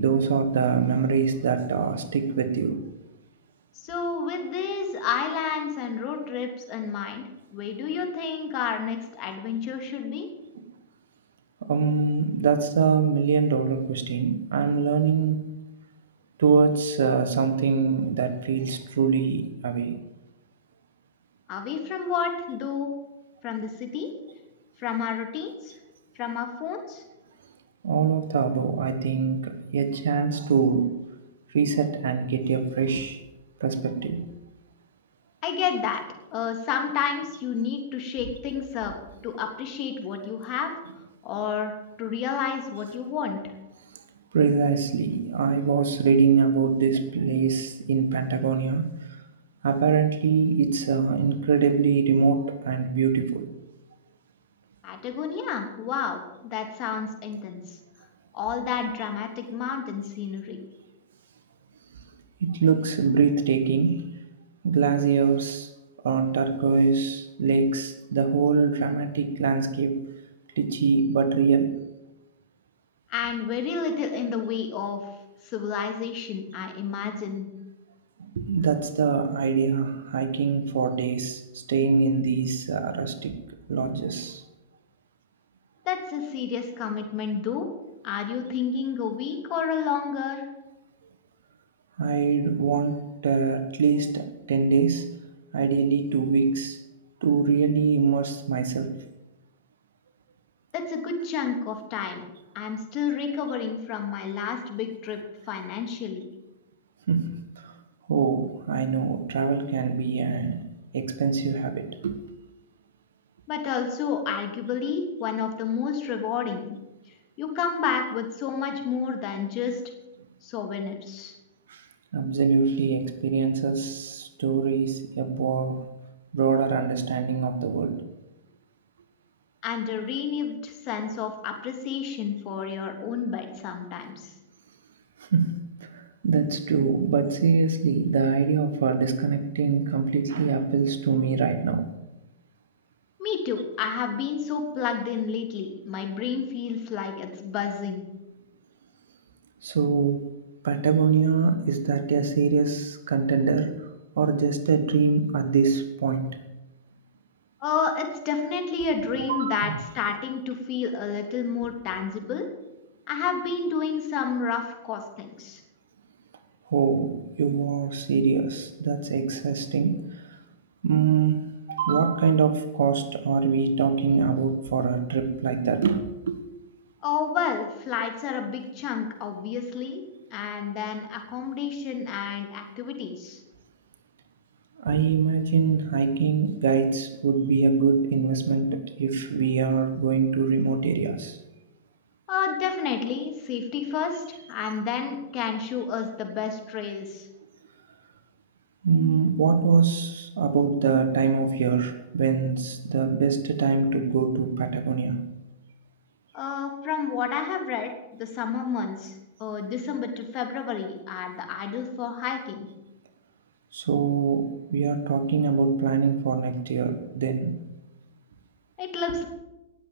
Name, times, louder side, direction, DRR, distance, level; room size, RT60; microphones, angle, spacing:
voice 1, 0.0-2.8 10.5-10.6 11.6-15.5 16.4-19.9 27.8-30.9 31.5-33.2 33.6-34.3 42.8-42.9 44.3-48.9 49.6-53.5 62.4-64.0 64.6-65.7 66.0-70.0 70.6-71.7 78.3-83.4 83.7-84.4 92.0-95.1 95.5-96.8 97.2-99.0 107.1-107.7 108.1-110.6 110.9-112.2 121.7-121.8 122.1-125.9 126.3-128.0 135.2-141.8 149.6-150.3 150.6-153.8 154.2-156.4 159.2-159.8 166.7-170.1 170.8-176.4 184.8-191.4 198.8-205.2 213.7-217.6, right 6 dB, 75° right, 11 dB, 1.4 m, -23 dB
voice 2, 3.8-10.3 21.5-22.9 23.4-24.1 24.8-25.7 26.1-27.0 35.4-36.0 36.3-38.9 39.2-40.7 41.2-43.4 54.8-57.8 58.3-60.6 73.1-75.0 75.4-77.5 85.8-87.7 88.0-90.4 100.7-102.2 102.5-105.2 105.5-106.3 113.5-116.8 117.4-119.9 120.4-121.3 129.6-134.3 143.2-148.1 157.6-162.5 163.1-165.6 177.0-180.0 180.3-183.4 192.3-194.2 194.5-197.3 206.3-212.7 218.8-219.3, left 7 dB, 45° left, 4 dB, 3.2 m, -30 dB
18.5 x 7.6 x 7.5 m, 0.95 s
hypercardioid pair, 105°, 0 cm